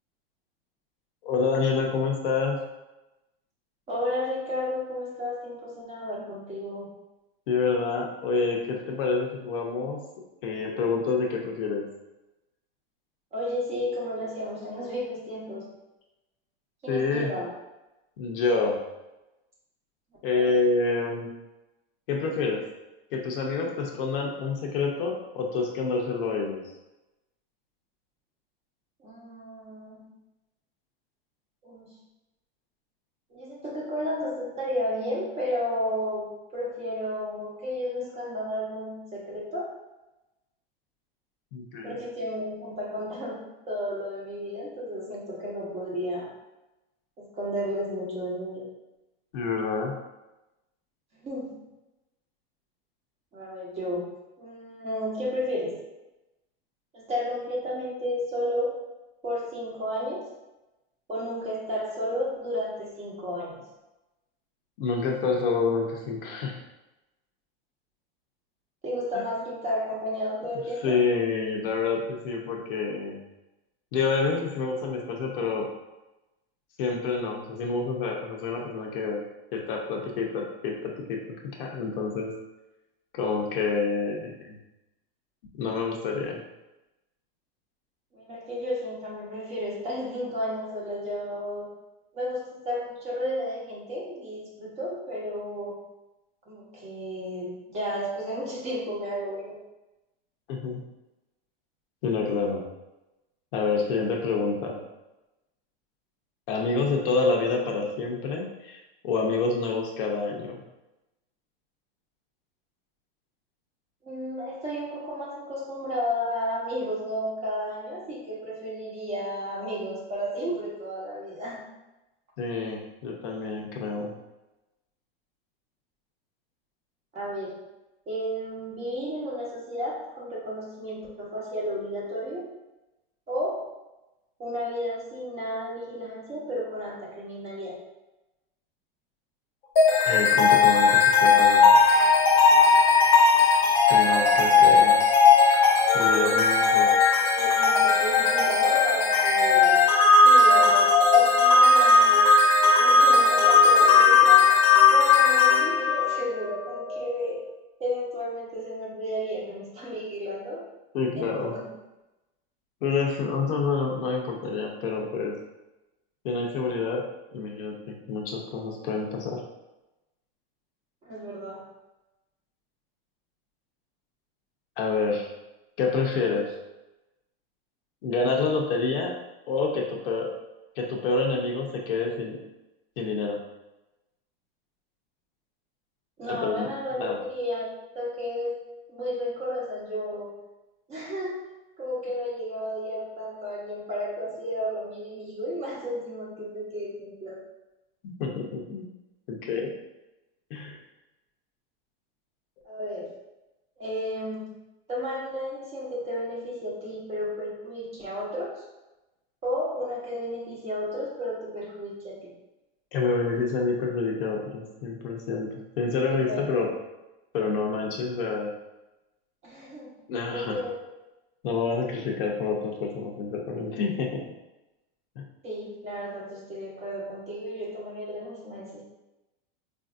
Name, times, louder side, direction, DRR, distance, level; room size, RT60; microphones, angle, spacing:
voice 1, 1.2-2.6 7.5-10.0 10.4-11.9 16.9-17.3 18.2-18.8 20.2-21.3 22.1-22.6 23.1-26.6 41.5-41.9 49.3-49.9 64.8-66.6 69.1-69.2 70.8-73.2 73.9-75.6 76.8-79.2 79.5-81.2 81.6-82.3 83.1-84.6 85.6-86.4 100.5-100.8 102.0-102.6 103.5-104.8 106.5-110.6 122.4-124.1 140.0-141.7 143.9-145.0 145.9-146.9 160.9-161.5 162.8-165.4 166.2-167.0 167.3-169.4 174.8-175.3 175.8-176.5 178.0-179.1 179.5-180.3 180.8-182.4 183.0-183.4 186.3-186.7 187.0-187.2 198.0-198.9 199.3-199.7 200.5-200.8 212.9-216.7 217.3-218.5 220.1-220.6 221.4-224.2, left 4 dB, 65° left, 1 dB, 0.8 m, -28 dB
voice 2, 3.9-6.9 13.3-15.7 16.8-17.5 20.2-20.5 29.0-30.1 31.6-31.9 33.3-39.7 41.8-46.3 47.2-48.7 51.2-51.6 53.3-54.1 54.4-55.8 56.9-58.8 59.2-60.3 61.1-63.6 68.8-71.0 88.1-91.7 92.1-95.8 96.5-99.6 114.0-121.7 127.1-127.6 128.1-132.5 133.3-133.7 134.4-137.8 147.3-149.9 150.2-152.2 152.8-154.5 154.9-157.4 157.8-160.6 161.1-161.6 171.0-171.6 186.2-187.7 187.9-188.6 188.9-190.4 190.9-191.5 191.8-197.4 202.6-203.1 203.8-204.6 204.9-208.6 209.4-212.3 216.1-216.5 219.4-219.9 220.3-220.8 225.4-228.8, equal, 20° right, -5 dB, 0.9 m, -32 dB
sound 1, 139.8-156.9, left 4 dB, 30° left, 0.6 m, -18 dB
4.9 x 2.6 x 2.4 m, 0.99 s
supercardioid pair, 160°, 30 cm